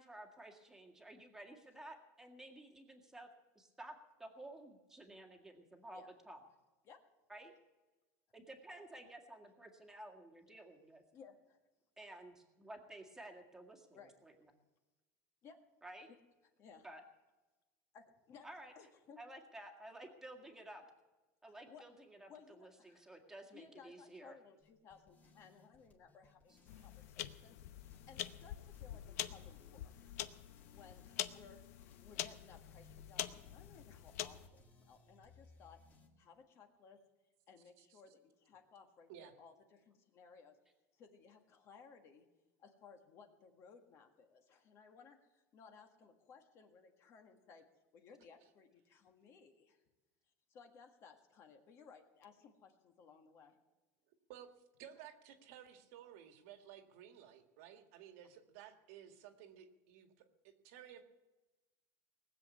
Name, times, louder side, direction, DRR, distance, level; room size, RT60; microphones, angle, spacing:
voice 1, 0.0-3.3 3.6-6.4 7.3-7.5 8.3-11.0 12.0-14.3 15.8-16.1 16.8-17.0 18.4-18.7 19.2-20.8 21.4-22.3 22.6-24.4, right 1 dB, 5° right, 2 dB, 2.0 m, -53 dB
voice 2, 11.1-11.6 13.9-14.1 15.4-15.6 16.6-16.9 17.9-18.5 18.7-19.2 21.7-21.8 22.3-23.0 23.5-27.6 27.8-30.1 30.4-35.8 36.2-37.0 37.5-40.6 40.9-42.3 42.6-47.7 47.9-49.8 50.5-53.6 55.0-55.1, left 6 dB, 35° left, 5 dB, 1.6 m, -60 dB
sound 1, 24.6-36.1, left 4 dB, 20° left, 1.9 m, -65 dB
sound 2, 26.7-34.5, left 12 dB, 85° left, 0.9 m, -46 dB
voice 3, 54.8-61.0, right 10 dB, 70° right, 6 dB, 1.9 m, -56 dB
19.5 x 7.7 x 8.4 m, 1.1 s
supercardioid pair, 160°, 8 cm